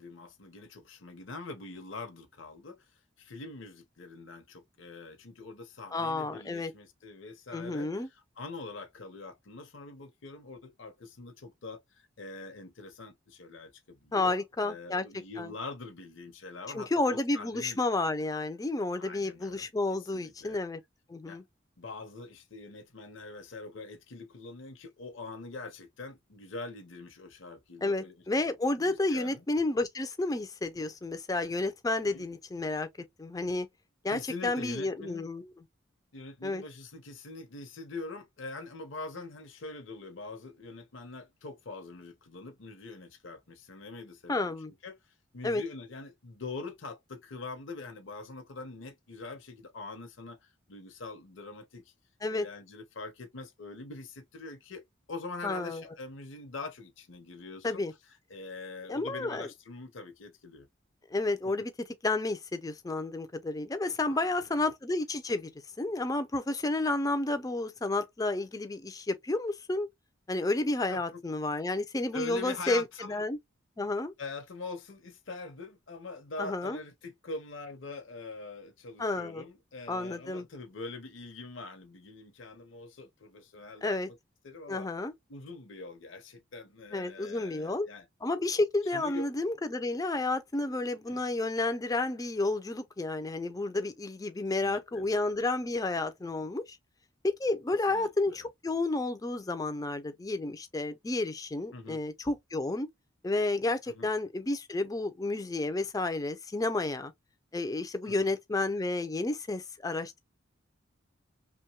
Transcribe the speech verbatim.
aslında gene çok hoşuma giden ve bu yıllardır kaldı. Film müziklerinden çok, eee, çünkü orada A! sahneyle Evet. birleşmesi Hı vs. hı. an olarak kalıyor aklımda. Sonra bir bakıyorum orada arkasında çok daha, eee, enteresan şeyler çıkabiliyor. Harika, Eee, o gerçekten. yıllardır bildiğim şeyler var. Çünkü Hatta o orada bir sahnenin buluşma var yani, değil mi? Orada bir Aynen öyle, buluşma olduğu için kesinlikle. evet. Hı Ya, hı. bazı, işte, yönetmenler vs. o kadar etkili kullanıyor ki o anı gerçekten güzel yedirmiş o şarkıyla. Evet Öyle ve orada da yönetmenin başarısını mı hissediyorsun? Mesela yönetmen dediğin için merak ettim. Hani, gerçekten Kesinlikle bir y yönetmenin ımm yönetmenin Evet. başarısını kesinlikle hissediyorum. Eee, hani, ama bazen, hani, şöyle de oluyor. Bazı yönetmenler çok fazla müzik kullanıp müziği öne çıkartmış. Sinemayı da severim Hımm. çünkü. Müziği Evet. öne yani doğru tatta, kıvamda ve, hani, bazen o kadar net, güzel bir şekilde anı sana duygusal, dramatik, Evet. eğlenceli fark etmez öyle bir hissettiriyor ki o zaman herhâlde ş Ha. eee, müziğin daha çok içine giriyorsun. Tabii. Eee, o da benim Ama araştırmamı tabii ki etkiliyor. Evet, orada bir tetiklenme hissediyorsun anladığım kadarıyla ve sen bayağı Aynen öyle. sanatla da iç içe birisin ama profesyonel anlamda bu sanatla ilgili bir iş yapıyor musun? Hani, öyle bir Ya, pro hayatın mı var? Yani, seni bu öyle bir yola sevk hayatım eden Hı hı. hayatım olsun isterdim ama Hı daha hı. analitik konularda, eee, Ha, çalışıyorum. Eee, ama anladım. tabii böyle bir ilgim var. Hani, bir gün imkânım olsa profesyonel de yapmak Evet. isterim Hı ama hı. uzun bir yol gerçekten. Evet, uzun bir Eee, yol yani ama bir şekilde şunu gö anladığım kadarıyla hayatını, böyle, buna yönlendiren bir yolculuk, yani. Hani, burada bir ilgi, bir merakı Kesinlikle. uyandıran bir hayatın olmuş. Peki, böyle, hayatının Kesinlikle. çok yoğun olduğu zamanlarda diyelim, işte, diğer işin, Hı hı. eee, çok yoğun ve Hı hı. gerçekten, eee, bir süre bu müziğe vs. sinemaya, eee, işte, bu Hı hı. yönetmen ve yeni ses araşt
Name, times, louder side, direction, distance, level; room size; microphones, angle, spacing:
voice 1, 0.0-17.8 19.0-19.7 20.0-20.6 21.3-21.4 21.8-29.5 32.1-32.2 34.1-35.3 36.1-44.5 44.8-45.0 45.3-51.9 52.3-54.8 55.1-57.8 58.3-60.7 61.4-61.6 64.0-64.3 70.9-71.2 72.1-73.2 74.2-84.0 84.4-84.9 85.3-88.1 88.9-89.3 91.1-91.2 94.6-95.1 97.9-98.5 101.7-102.0 103.9-104.1 108.1-108.3, left 3 dB, 70° left, 0.8 m, -44 dB
voice 2, 5.9-6.7 7.5-8.1 14.1-15.0 15.4-15.5 16.7-20.8 21.1-21.4 27.8-32.9 33.2-33.7 34.0-35.5 36.4-36.6 44.3-44.7 45.4-45.6 52.2-52.5 55.4-55.8 57.6-57.9 58.9-59.5 61.1-61.7 62.0-65.5 65.8-69.9 70.3-73.4 73.8-74.1 76.4-76.8 79.0-79.4 79.9-80.5 83.8-84.1 84.7-85.1 86.9-87.9 88.2-96.8 97.2-102.9 103.2-107.1 107.5-110.2, left 2 dB, 20° left, 0.4 m, -31 dB
3.0 x 2.2 x 2.9 m
head